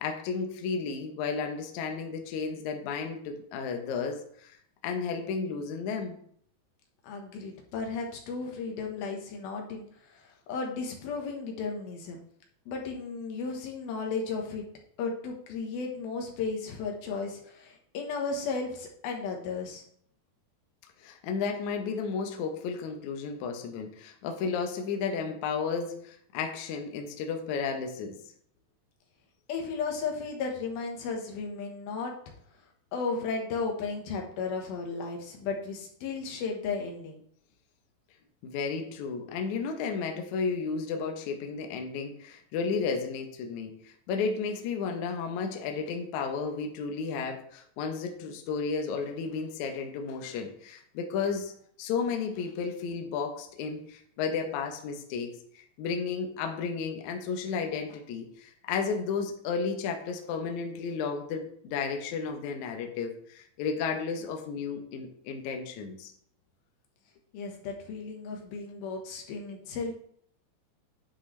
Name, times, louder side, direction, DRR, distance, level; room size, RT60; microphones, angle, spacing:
voice 1, 0.0-4.6 4.8-6.2 21.0-28.2 38.4-51.5 51.8-66.1, left 5 dB, 70° left, 4 dB, 2.0 m, -33 dB
voice 2, 7.0-12.2 12.7-14.7 15.0-19.8 29.5-32.1 32.9-37.2 67.3-69.9, left 4 dB, 85° left, 1 dB, 3.1 m, -34 dB
9.8 x 6.1 x 3.3 m, 0.65 s
omnidirectional pair, 4.3 m